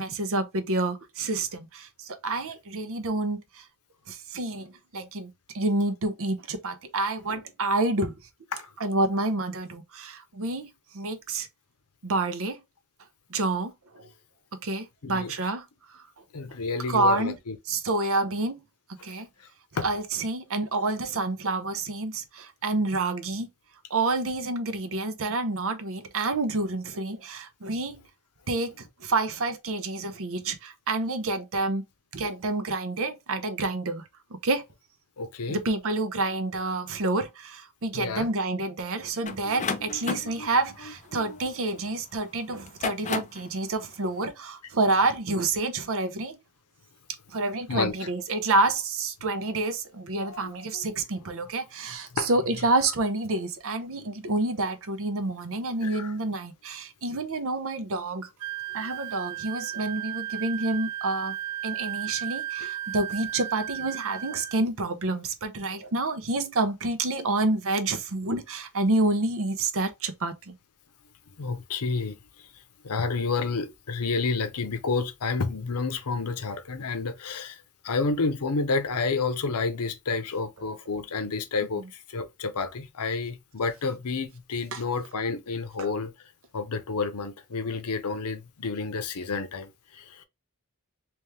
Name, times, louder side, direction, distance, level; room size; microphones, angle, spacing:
voice 1, 0.0-3.7 4.1-8.1 8.8-11.5 12.0-12.6 13.3-14.1 14.6-15.7 15.9-16.0 16.9-17.4 17.7-18.6 19.0-19.3 19.8-23.5 23.9-28.0 28.5-31.8 32.1-34.0 34.4-34.7 35.5-46.4 47.3-58.3 58.7-61.3 61.6-70.5 81.7-81.8 84.7-84.8 85.8-85.9, right 2 dB, 65° right, 0.7 m, -28 dB
voice 2, 15.0-15.5 16.3-17.6 19.0-19.1 19.4-19.5 19.7-19.9 35.2-35.6 37.9-38.3 39.4-40.5 41.1-41.5 47.7-47.9 50.2-50.8 52.1-52.3 55.8-56.1 58.7-58.9 62.6-62.7 71.4-72.2 72.8-86.1 86.5-90.2, left 4 dB, 90° left, 0.7 m, -30 dB
sound 1, 39.3-42.0 42.6-43.5, left 5 dB, 35° left, 0.6 m, -33 dB
Wind instrument woodwind instrument, 58.4-64.6, right 12 dB, 90° right, 0.3 m, -35 dB
3.4 x 3.1 x 3.1 m
head